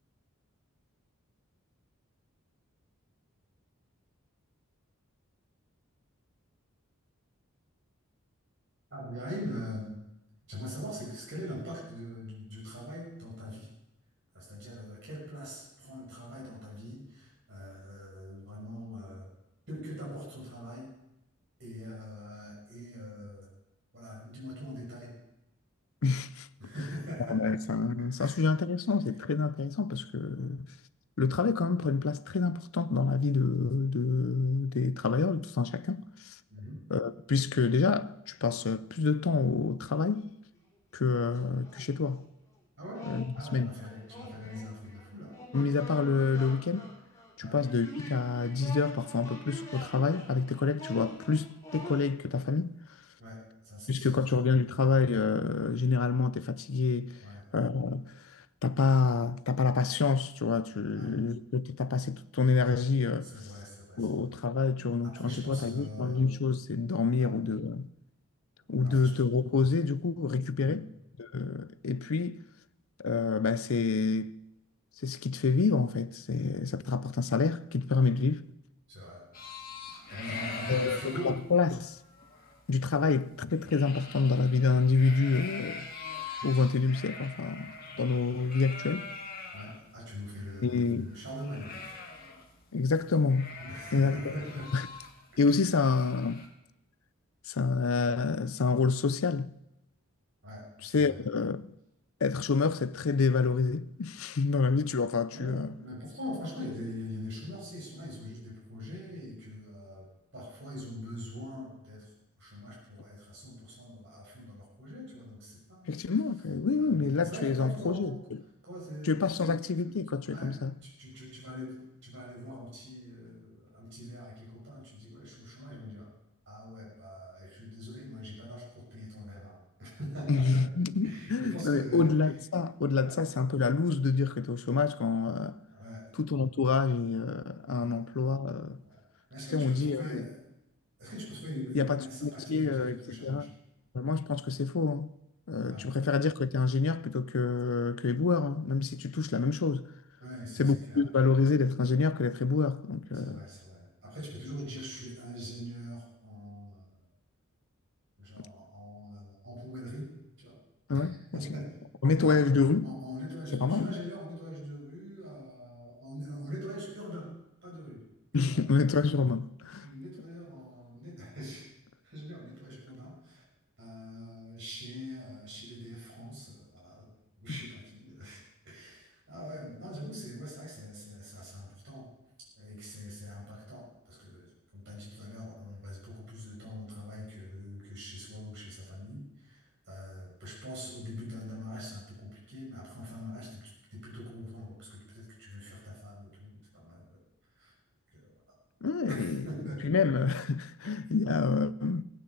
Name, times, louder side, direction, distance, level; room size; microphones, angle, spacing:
voice 1, 8.9-10.0 10.5-13.7 14.3-19.3 19.7-20.9 21.6-23.5 23.9-25.2 26.6-27.5 28.2-28.3 30.4-30.5 36.5-36.8 42.8-45.4 47.4-47.6 53.2-54.3 57.2-57.4 60.9-61.1 63.2-64.1 65.0-66.2 67.2-67.3 68.8-69.1 70.6-70.7 78.9-79.2 80.1-81.3 88.2-88.4 89.5-91.8 93.6-94.7 100.4-101.1 105.3-110.1 110.3-112.1 112.4-116.0 116.7-118.2 118.6-119.5 120.3-126.1 126.5-130.6 131.0-132.1 133.0-133.2 135.7-136.0 137.8-138.0 138.8-139.0 139.3-140.4 141.0-143.5 145.7-145.9 150.2-151.0 153.1-156.9 158.2-160.1 160.4-160.6 160.9-161.1 161.3-161.7 162.1-162.4 162.8-167.3 167.6-168.0 168.3-168.6 169.8-171.7 172.0-173.4 173.8-177.1 177.4-182.1 182.6-197.2 197.6-197.7 198.1-198.3 199.1-199.8, equal, 55° right, 6.3 m, -43 dB
voice 2, 26.0-26.5 27.3-30.7 31.2-36.4 36.9-40.3 40.9-42.2 43.1-43.3 43.5-43.7 45.5-46.9 47.4-52.8 53.9-57.1 57.5-63.3 64.0-67.9 68.7-70.8 71.2-72.4 73.0-74.3 75.0-78.4 80.7-81.0 81.2-82.0 82.7-85.9 86.4-89.1 90.6-91.1 92.7-93.6 93.9-94.2 94.7-94.8 95.4-96.4 97.5-99.5 100.8-101.7 102.2-105.7 115.9-118.2 119.1-120.7 130.3-135.6 136.2-138.8 139.5-140.2 141.7-143.5 143.9-145.1 145.5-149.8 150.6-153.4 158.4-158.5 160.9-161.6 162.0-162.9 163.5-163.9 168.3-169.9 198.8-199.5 199.8-202.0, left 4 dB, 70° left, 0.5 m, -28 dB
sound 1, 40.6-40.7 40.9-42.2 42.9-52.0, left 1 dB, 15° left, 4.6 m, -45 dB
sound 2, 79.3-89.8 90.1-90.2 90.5-92.6 92.9-93.0 93.3-96.5, left 4 dB, 40° left, 2.1 m, -43 dB
16.5 x 9.1 x 7.2 m
head